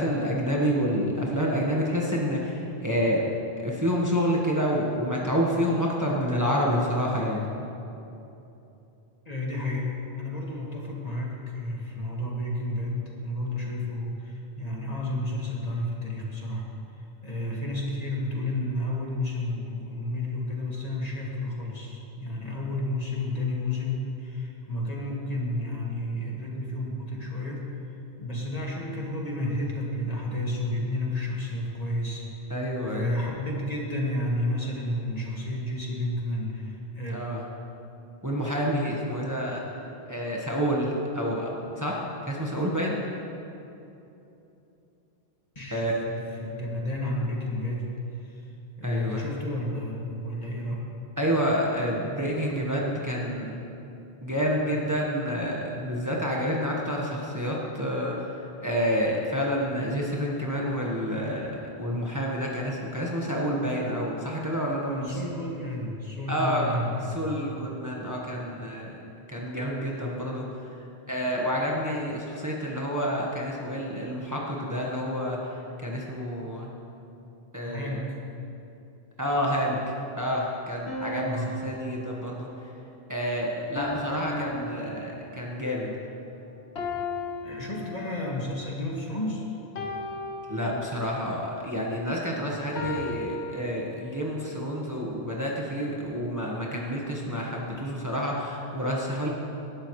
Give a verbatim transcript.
الأجنبي والأفلام الأجنبي تحس إن آه، فيهم شغل كده ومتعوب فيهم أكتر من العربي بصراحة يعني. آه، دي حقيقة. أنا برضو متفق معاك آه، في موضوع بريكنج باد. أنا برضو شايفه يعني أعظم مسلسل اتعمل في التاريخ بصراحة. آه، في ناس كتير بتقول إن أول موسم ممل وكده، بس أنا مش شايف كده خالص. يعني أول موسم وتاني موسم هما كانوا ممكن يعني الريتم فيهم بطيء شوية، بس ده عشان كان هو بيمهد لك للأحداث وبيبني لك الشخصيات كويس. أيوه أيوه. آه، حبيت جدا يعني مثلا شخصية جيسي بينكمان. آه، اه، والمحامي اسمه إيه ده؟ آه ساول، أو صح؟ كان اسمه ساول باين. آه في في الجمدان عن بريكنج باد. آه، انت أيوه شفته ولا ولا ايه رأيك؟ أيوه. بريكنج باد كان جامد جدا. آه، بالذات عجبتني اكتر شخصيات آه، آه، فعلا جيسي بينكمان وال آه، والمحامي ده كان اسمه كان اسمه ساول باين، او صح كده ولا انا مش. سول جودمان، سول جودمان. اه، سول جودمان. اه كان آه، كان جامد جدا برضه. آه وعجبني شخصية اللي هو كان اسمه ايه، المحقق ده اللي هو كان اسمه اه, هانك. آه هانك. اه كان عجبني اه، الشخصية دي جدا برضه. آه لا بصراحة كان آه كان جامد. شفت بقى مسلسل جيم اوف ثرونز؟ لا بصراحة يعني الناس كانت رشحت لي جيم اوف ثرونز وبدأت فيه وما ما كملتش، ما حبيتوش بصراحة. ورشحوا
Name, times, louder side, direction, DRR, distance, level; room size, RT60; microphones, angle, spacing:
voice 1, 0.0-3.2 3.6-7.5 32.5-33.1 37.1-37.4 38.2-39.6 40.1-43.0 45.7-45.9 48.8-49.3 51.2-53.5 54.2-58.1 58.6-61.5 61.8-65.2 66.3-66.7 67.1-69.0 69.3-70.4 71.1-75.5 75.8-76.7 77.5-78.0 79.2-82.5 83.1-86.0 90.5-99.3, equal, 20° right, -3 dB, 1.3 m, -28 dB
voice 2, 9.3-9.9 10.2-16.7 17.0-27.7 28.2-32.2 32.9-37.2 45.6-47.9 48.2-48.5 48.8-50.9 64.9-67.2 77.6-78.2 81.2-81.5 87.4-89.4, left 1 dB, 40° left, -3 dB, 1.9 m, -31 dB
sound 1, 80.9-82.6 83.7-85.4 86.7-88.4 89.7-91.2 92.7-93.5, left 2 dB, 90° left, 1.6 m, -36 dB
18.5 x 11.5 x 3.2 m, 2.9 s
omnidirectional pair, 1.0 m